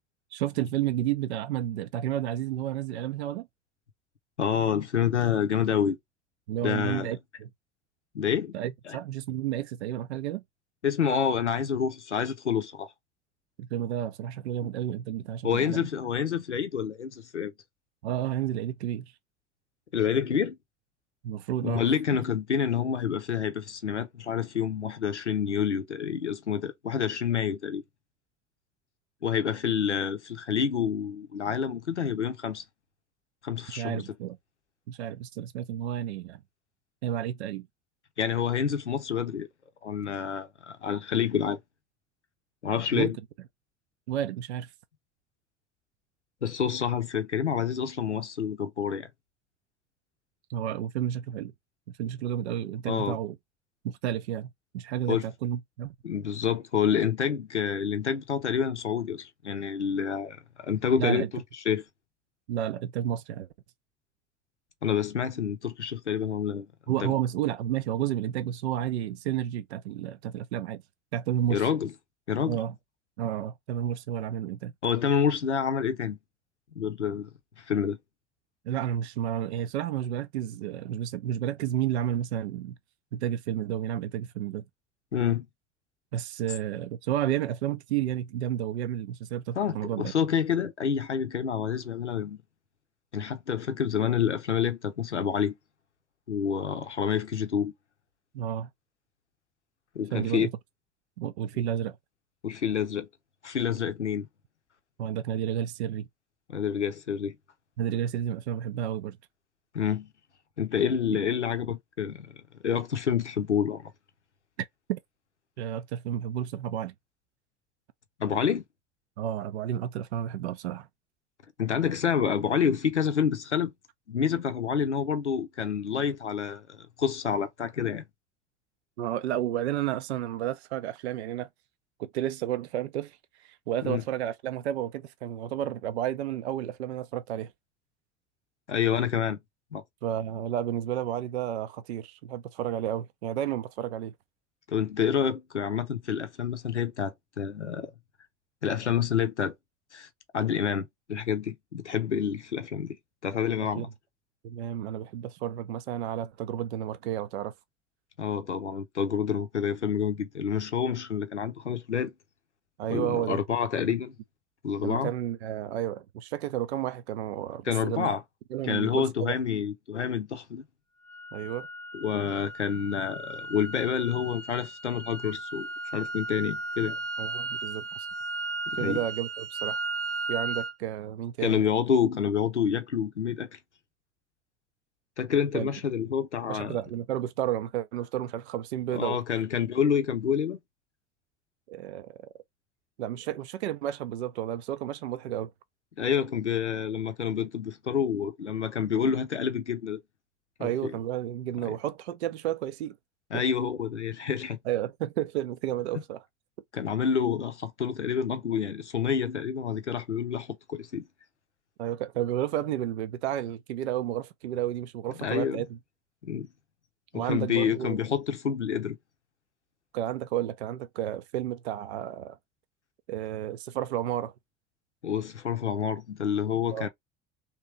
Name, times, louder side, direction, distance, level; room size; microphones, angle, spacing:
voice 1, 0.3-3.5 6.5-7.5 8.5-10.4 13.6-15.8 18.0-19.1 21.2-21.8 33.7-34.4 34.9-36.4 37.0-37.7 42.9-43.1 44.1-44.7 50.5-51.5 52.0-53.4 53.8-55.9 60.9-61.3 62.5-63.5 66.9-70.8 71.1-71.7 72.5-72.7 73.2-74.7 78.7-82.8 83.1-84.6 86.1-90.1 98.3-98.7 100.1-100.5 101.2-102.0 105.0-106.1 107.8-109.2 114.9-115.0 115.6-116.9 119.2-120.9 129.0-131.5 132.0-137.5 140.0-144.1 153.8-153.9 154.4-157.5 162.8-163.4 163.8-163.9 164.8-168.1 168.5-169.3 171.3-171.7 177.2-178.1 178.8-179.8 180.3-181.6 185.5-185.7 186.5-189.2 191.7-192.1 193.0-195.5 200.6-202.9 203.3-203.4 204.7-206.2 211.8-215.8 217.1-218.0 219.9-222.4 223.1-224.3 226.7-226.9, right 11 dB, 70° right, 0.5 m, -31 dB
voice 2, 4.4-6.0 6.6-7.1 8.1-8.5 8.9-9.0 10.8-12.9 15.4-17.5 19.9-20.6 21.6-27.8 29.2-32.6 33.4-34.1 38.2-39.5 39.8-41.6 42.6-43.2 46.4-49.1 52.9-53.2 55.1-55.3 56.0-61.8 64.8-66.7 67.0-67.1 71.5-71.9 72.3-72.6 74.8-76.2 76.8-77.3 77.6-78.0 85.1-85.5 89.5-92.4 93.1-95.5 96.3-97.7 100.0-100.5 102.4-103.1 103.4-104.3 106.5-107.4 109.7-110.1 110.6-112.4 112.6-113.9 118.2-118.6 121.6-123.7 124.1-128.0 133.8-134.0 138.7-139.4 139.7-139.8 144.7-147.9 148.6-149.5 149.9-150.1 150.3-153.0 153.2-153.9 158.2-162.1 162.9-164.1 164.6-165.1 167.7-168.2 168.6-170.6 171.9-175.7 175.9-177.0 178.7-179.0 181.4-183.6 185.2-186.8 188.9-190.6 196.0-200.0 200.6-200.9 201.6-201.7 203.3-204.6 206.7-211.1 215.2-215.7 216.2-216.5 217.1-219.0 225.0-226.9, left 7 dB, 85° left, 0.6 m, -28 dB
sound 1, 171.1-180.7, right 2 dB, ahead, 0.7 m, -35 dB
3.4 x 2.8 x 3.1 m
figure-of-eight pair, 65°, 34 cm